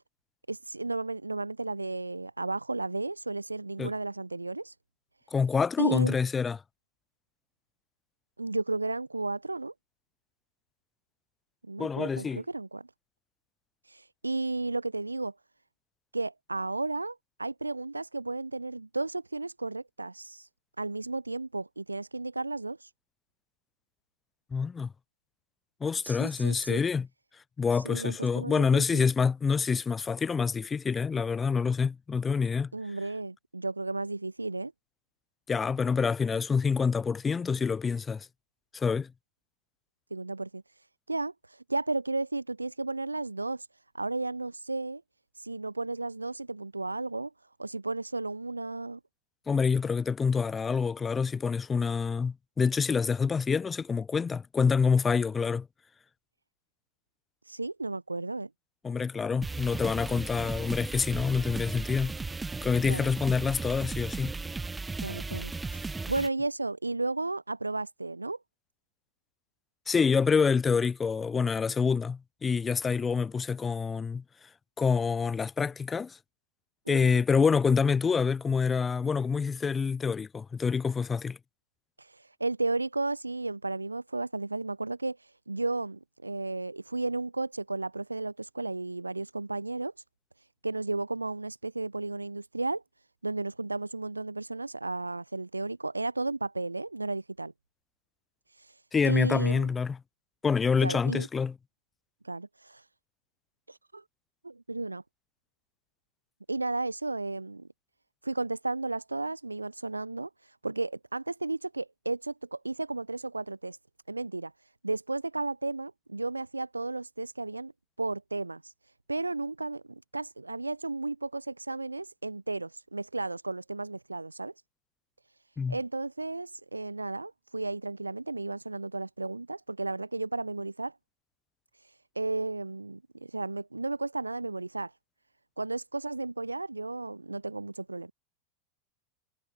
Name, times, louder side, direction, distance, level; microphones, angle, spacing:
voice 1, 0.5-4.8 5.8-6.2 8.4-9.7 11.6-12.9 13.8-15.3 16.1-20.5 20.8-22.9 26.0-26.8 27.7-29.1 32.7-34.7 40.1-45.0 45.3-47.3 47.6-49.0 57.4-58.5 62.9-63.1 65.0-68.4 76.9-77.2 82.0-89.9 90.4-92.8 93.2-97.5 98.5-99.7 100.8-101.3 102.2-102.9 103.7-104.0 104.4-105.0 106.5-107.7 108.2-113.8 114.1-117.7 118.0-124.5 125.7-131.0 131.7-134.9 135.6-138.1, right 2 dB, 80° right, 0.3 m, -34 dB
voice 2, 5.3-6.6 11.8-12.4 24.5-24.9 25.8-27.1 27.6-32.7 35.5-38.3 38.7-39.1 49.5-55.7 58.8-62.1 62.6-64.3 69.9-74.2 74.8-76.2 76.9-81.4 98.9-100.0 100.4-101.5 125.6-125.8, left 5 dB, 15° left, 0.5 m, -27 dB
sound 1, 59.4-66.3, right 3 dB, 10° right, 1.0 m, -36 dB
figure-of-eight pair, 90°, 0 cm